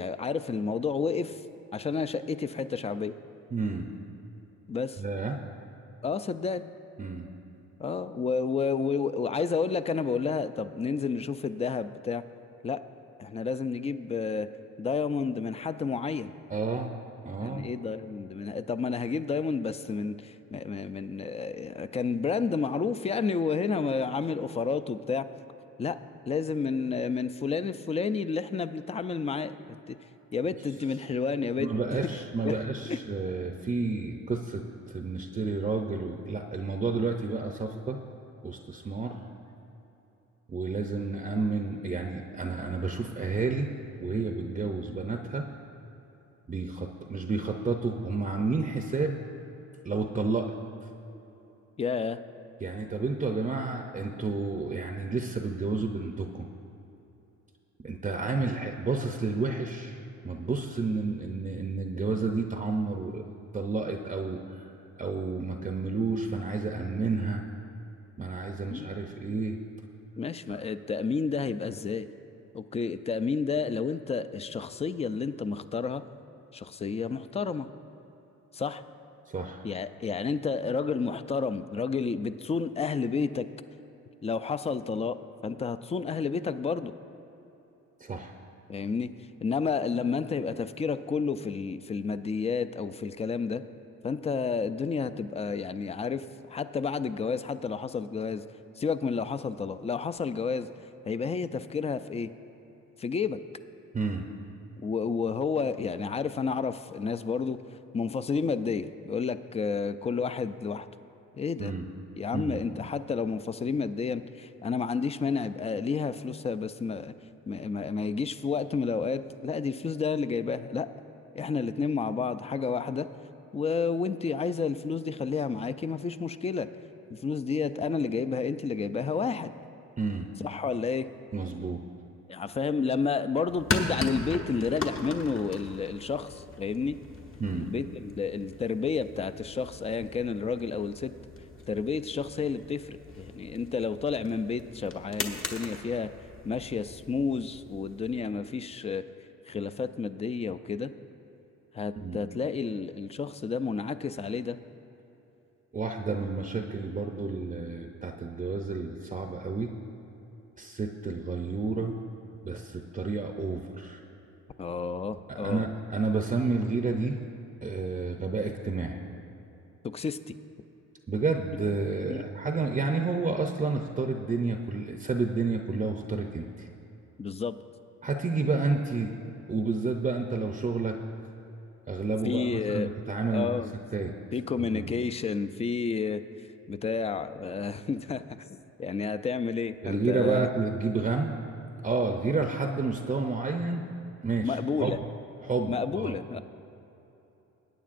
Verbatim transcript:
عارف الموضوع وقف عشان انا شقتي في حته شعبيه امم بس. لا. اه صدقني. امم اه و- و- و- وعايز اقول لك، انا بقول لها طب ننزل نشوف الذهب بتاع، لا احنا لازم نجيب آه، دايموند من حد معين. اه. يعني ايه اه. دايموند من، طب ما انا هجيب دايموند بس من من من- آه، كان براند معروف يعني، وهنا عامل اوفرات وبتاع. لا لازم من من فلان الفلاني اللي احنا بنتعامل معاه. قلت يا بت انت من حلوان يا ما بت. بقاش ما بقاش آه، في قصة بنشتري راجل و... لا، الموضوع دلوقتي بقى صفقة واستثمار، ولازم نأمن. يعني أنا أنا بشوف أهالي وهي بتجوز بناتها بيخط... مش بيخططوا، هم عاملين حساب لو اتطلقت. يا يعني طب انتوا يا جماعة، انتوا يعني لسه بتجوزوا بنتكم، انت عامل ح- باصص للوحش، ما تبص ان ان ان الجوازه دي تعمر اتطلقت او او ما كملوش، فانا عايز امنها، ما انا عايزه مش عارف ايه. ماشي، ما التأمين ده هيبقى ازاي؟ اوكي التأمين ده لو انت الشخصية اللي انت مختارها شخصية محترمة، صح؟ صح. يع- يعني انت راجل محترم، راجل بتصون اهل بيتك. لو حصل طلاق فانت هتصون اهل بيتك برضو، صح. فاهمني؟ انما لما انت يبقى تفكيرك كله في ال- في الماديات او في الكلام ده، فانت الدنيا هتبقى يعني عارف، حتى بعد الجواز، حتى لو حصل جواز، سيبك من لو حصل طلاق، لو حصل جواز هيبقى هي تفكيرها في ايه؟ في جيبك. امم و- وهو يعني عارف، انا اعرف ناس برضو منفصلين ماديا، يقول لك آه، كل واحد لوحده. ايه ده يا امم عم؟ انت امم حتى لو منفصلين ماديا، انا ما عنديش مانع يبقى ليها فلوسها، بس ما ما, ما ما يجيش في وقت من الاوقات لا دي الفلوس ده أنا اللي جايباها، لا احنا الاتنين مع بعض حاجة واحدة. و... وانت عايزة الفلوس دي خليها معاكي، ما فيش مشكلة. الفلوس ديت انا اللي جايبها انت اللي جايباها، واحد. صح ولا امم ايه؟ مظبوط. يعني فاهم، لما برضو بترجع للبيت اللي راجع منه ال- الشخص، فاهمني؟ البيت امم ال- التربية بتاعت الشخص ايا كان الراجل او الست، تربية الشخص هي اللي بتفرق. يعني انت لو طالع من بيت شبعان، الدنيا فيها ماشية سموز، والدنيا ما فيش خلافات مادية وكده، هت- هتلاقي ال- الشخص ده منعكس عليه ده. واحده من المشاكل برضو ال- بتاعت الجواز الصعبه قوي، الست الغيوره بس بطريقه اوفر. اه اه. انا انا بسمي الغيره دي آه، غباء اجتماعي. توكسيستي. بجد آه، حاجه، يعني هو اصلا اختار الدنيا، كل ساب الدنيا كلها واختارك انت. بالظبط. هتيجي بقى انت، وبالذات بقى انت لو شغلك اغلبه بقى في مثلا بتتعامل مع اه ستات. في كوميونيكيشن، في بتاع يعني هتعمل ايه انت؟ الغيره بقى تجيب غم. اه، الغيره لحد مستوى معين ماشي، مقبولة. حب. حب مقبولة. اه.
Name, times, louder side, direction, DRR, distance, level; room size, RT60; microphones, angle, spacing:
voice 1, 0.0-1.4 1.7-3.1 4.7-5.0 6.0-6.7 7.8-12.2 12.6-12.8 13.2-14.5 14.8-16.3 17.4-25.3 25.8-26.0 26.3-29.6 29.9-30.0 30.3-32.2 32.4-32.6 32.9-33.0 51.8-52.2 68.7-68.9 69.3-69.4 70.2-72.1 72.5-76.0 76.5-77.7 78.5-78.8 79.6-83.5 84.2-85.2 85.4-86.9 88.7-89.1 89.4-93.6 94.0-96.2 96.5-98.4 98.8-100.7 101.1-102.3 103.0-103.4 104.8-107.6 107.9-110.9 111.4-111.7 112.2-117.1 117.5-120.9 121.3-123.1 123.5-126.7 127.1-129.5 130.4-131.1 132.3-137.0 137.5-141.1 141.7-146.1 146.4-149.0 149.5-150.9 151.7-154.6 164.6-165.7 169.8-170.4 172.1-172.2 177.2-177.5 182.2-182.9 183.3-183.7 184.3-186.2 186.7-190.5 194.4-195.0 195.7-196.4, left 5 dB, 20° left, 13 dB, 0.4 m, -30 dB
voice 2, 3.5-3.9 5.0-5.4 7.0-7.3 16.5-17.0 17.2-17.7 31.6-38.0 38.4-39.2 40.5-43.7 44.0-45.5 46.5-49.2 49.8-50.5 52.6-56.5 57.8-63.2 63.5-64.6 65.0-67.4 68.2-69.6 79.3-79.7 88.0-88.4 103.9-104.2 111.6-111.9 112.3-112.6 130.0-130.3 131.3-131.8 137.4-137.7 152.0-152.2 155.7-159.7 160.6-162.0 162.4-164.0 165.3-167.2 167.6-169.1 171.1-176.7 178.0-179.1 179.5-181.0 181.9-183.6 183.9-184.1 184.6-184.9 189.8-191.4 191.8-193.8 194.2-195.0 195.4-196.4, right 4 dB, 25° right, 4 dB, 0.6 m, -30 dB
sound 1, 133.5-148.2, left 3 dB, 45° left, 1.1 m, -39 dB
20.5 x 9.2 x 2.5 m, 3.0 s
cardioid pair, 90°, 30 cm